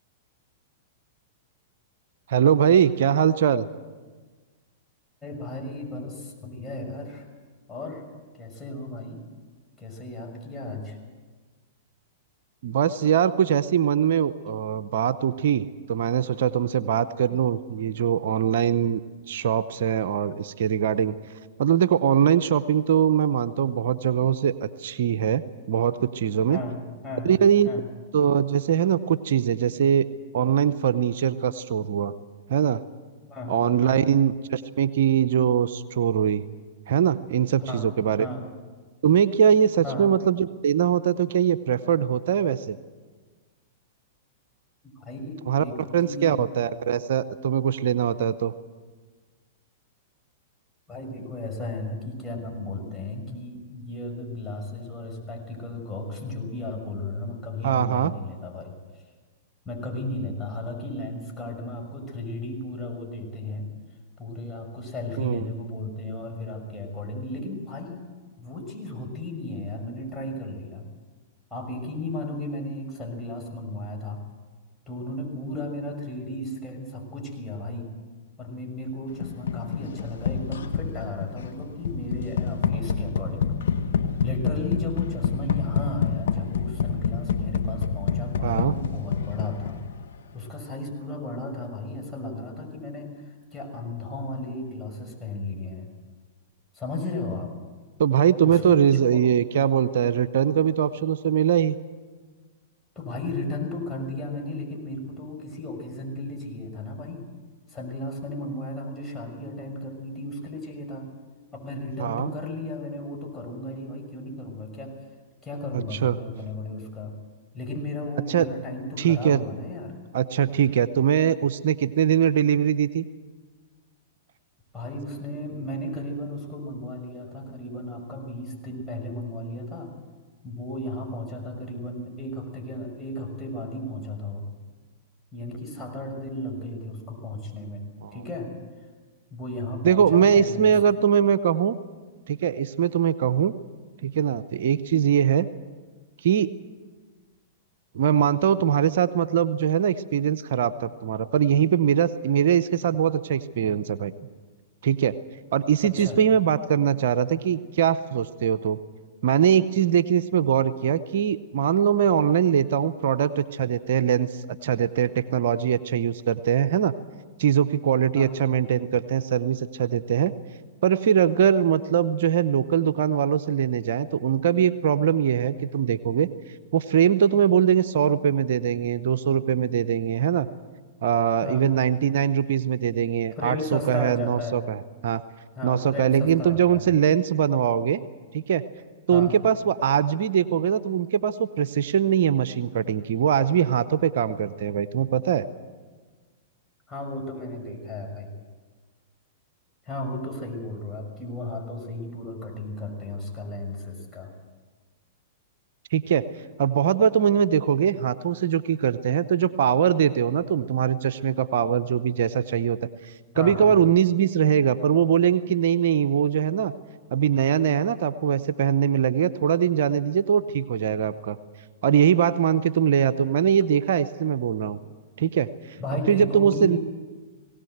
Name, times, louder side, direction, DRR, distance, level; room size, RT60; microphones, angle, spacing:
voice 1, 2.3-3.7 12.6-19.0 19.3-21.1 21.6-26.6 27.2-27.7 28.1-30.1 30.3-32.1 32.5-32.8 33.5-36.4 36.9-38.3 39.0-42.8 45.5-45.6 45.9-48.5 57.6-58.1 65.2-65.4 88.4-88.7 98.0-101.8 112.0-112.3 115.7-116.2 118.3-118.4 119.0-119.4 120.1-123.0 138.0-138.1 139.8-141.7 142.3-143.5 144.0-145.5 146.2-146.5 147.9-154.1 154.8-155.2 155.5-158.8 159.2-166.9 167.4-170.3 170.8-176.3 176.7-180.5 181.0-185.2 185.6-188.0 188.3-188.6 189.1-195.4 205.9-206.2 206.6-212.8 213.0-216.7 217.1-221.4 221.8-224.8 225.2-225.8 226.1-226.8, right 9 dB, 65° right, 14 dB, 0.7 m, -22 dB
voice 2, 5.2-7.3 7.7-8.0 8.3-9.2 9.8-11.0 26.5-27.3 27.6-27.8 33.3-34.0 37.6-37.9 38.2-38.4 39.8-40.1 45.0-46.3 50.9-58.7 59.6-63.7 64.2-68.0 68.4-70.8 71.5-74.2 74.9-77.9 78.4-83.4 84.2-89.8 90.3-95.9 96.7-97.5 98.4-99.2 102.9-107.2 107.7-111.1 111.5-114.9 115.4-117.2 117.5-119.9 124.7-129.9 130.4-134.5 135.3-137.8 138.1-138.5 139.3-140.7 155.8-156.2 168.1-168.3 181.4-181.7 183.4-184.6 185.5-186.8 189.1-189.3 196.9-198.3 199.9-204.3 213.3-213.7 225.8-226.8, left 2 dB, 15° left, 0 dB, 6.3 m, -34 dB
sound 1, 79.2-90.1, left 6 dB, 75° left, 1.4 m, -27 dB
20.0 x 17.5 x 8.0 m, 1.4 s
hypercardioid pair, 110°, 0 cm